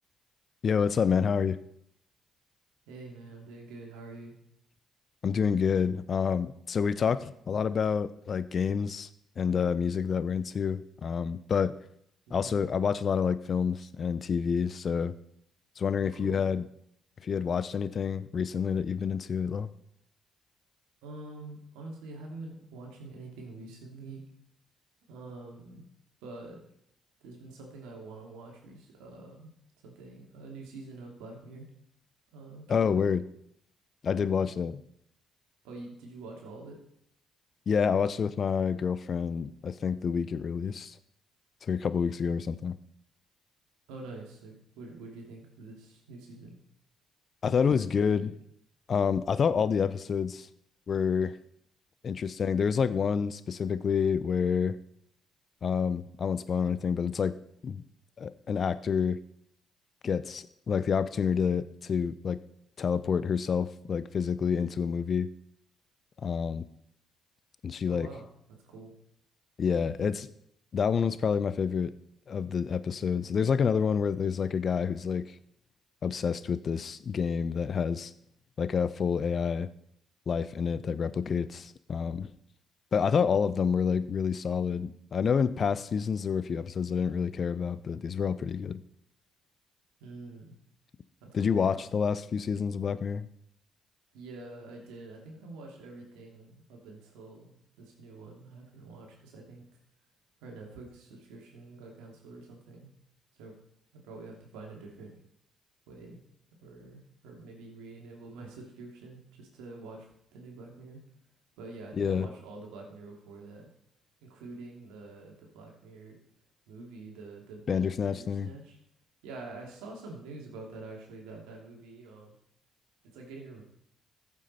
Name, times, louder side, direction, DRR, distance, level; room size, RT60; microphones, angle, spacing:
voice 1, 0.6-1.6 5.2-9.1 9.4-11.7 12.3-15.1 15.8-16.7 17.2-19.7 32.7-33.2 34.0-34.8 37.7-40.9 41.6-42.8 47.4-48.3 48.9-50.5 50.9-51.3 52.0-54.8 55.6-57.4 57.6-57.8 58.2-59.2 60.0-62.4 62.8-65.3 66.2-66.7 67.6-68.1 69.6-70.1 70.7-71.9 72.3-75.3 76.0-78.1 78.6-79.7 80.3-82.3 82.9-88.8 91.3-93.3 112.0-112.3 117.7-118.5, left 6 dB, 50° left, 15 dB, 0.6 m, -28 dB
voice 2, 2.9-4.4 12.3-12.6 16.0-16.5 21.0-24.2 25.1-25.8 26.2-26.6 27.2-29.5 29.8-31.7 32.3-33.1 34.1-34.6 35.6-36.8 43.9-46.5 47.7-47.8 48.2-48.3 67.9-68.3 68.7-68.9 90.0-90.5 91.2-91.8 94.1-99.6 100.4-102.9 103.3-103.5 103.9-105.1 105.9-106.2 106.6-111.0 111.6-113.7 114.2-116.2 116.7-118.8 119.2-122.4 123.1-123.6, right 3 dB, 80° right, 0 dB, 2.7 m, -46 dB
14.5 x 7.4 x 4.3 m, 0.73 s
hypercardioid pair, 55°, 0 cm